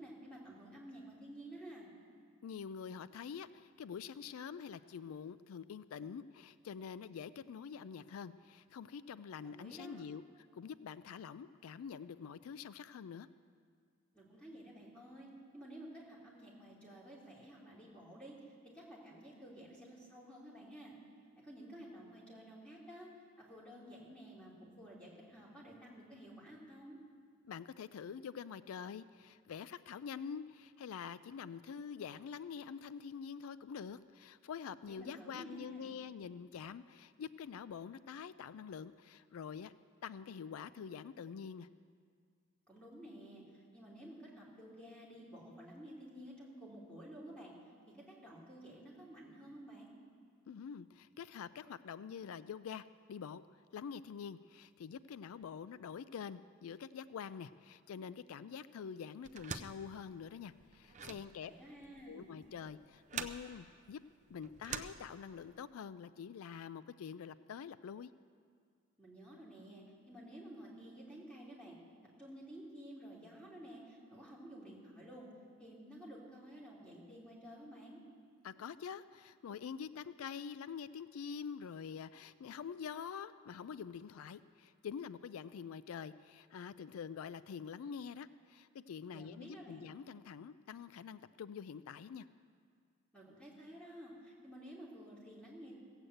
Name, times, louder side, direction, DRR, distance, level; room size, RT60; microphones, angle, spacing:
voice 1, 0.0-1.9 9.4-10.0 14.1-15.3 15.5-20.9 21.4-23.1 23.4-27.0 34.9-36.0 42.7-47.5 47.9-49.9 61.4-62.3 69.0-71.7 72.2-75.3 75.6-78.0 89.1-89.9 93.1-95.8, right 1 dB, 5° left, -5 dB, 3.0 m, -52 dB
voice 2, 2.4-10.2 10.5-13.3 27.4-39.7 40.0-41.7 50.5-53.4 53.7-61.5 62.1-64.0 64.3-68.1 78.4-92.3, left 7 dB, 90° left, 15 dB, 0.4 m, -46 dB
sound 1, 59.2-65.6, right 6 dB, 35° right, 0.5 m, -47 dB
16.0 x 8.1 x 7.8 m, 2.1 s
head